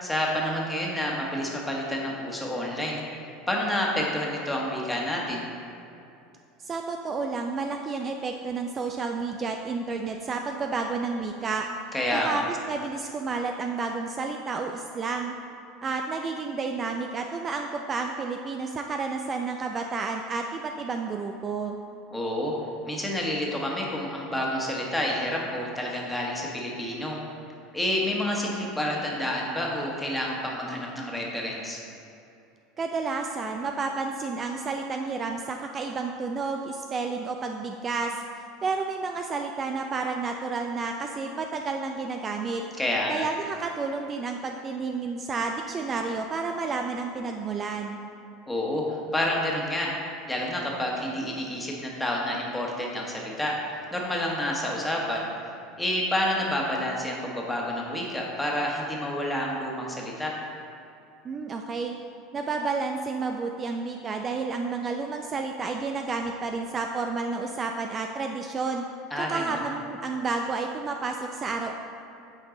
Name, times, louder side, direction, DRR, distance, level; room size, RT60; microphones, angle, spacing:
voice 1, 0.0-3.0 3.5-5.5 11.9-12.4 22.1-22.5 22.8-27.2 27.7-31.8 42.8-43.2 48.5-49.9 50.3-53.5 53.9-55.3 55.8-60.3 69.1-69.7, left 1 dB, 10° left, -2 dB, 1.4 m, -29 dB
voice 2, 6.6-11.7 12.1-15.3 15.8-21.8 32.8-38.2 38.6-42.6 43.1-48.0 61.2-62.0 62.3-68.9 69.2-71.7, right 4 dB, 30° right, 3 dB, 0.4 m, -31 dB
8.1 x 4.4 x 3.8 m, 2.7 s
hypercardioid pair, 95°, 0 cm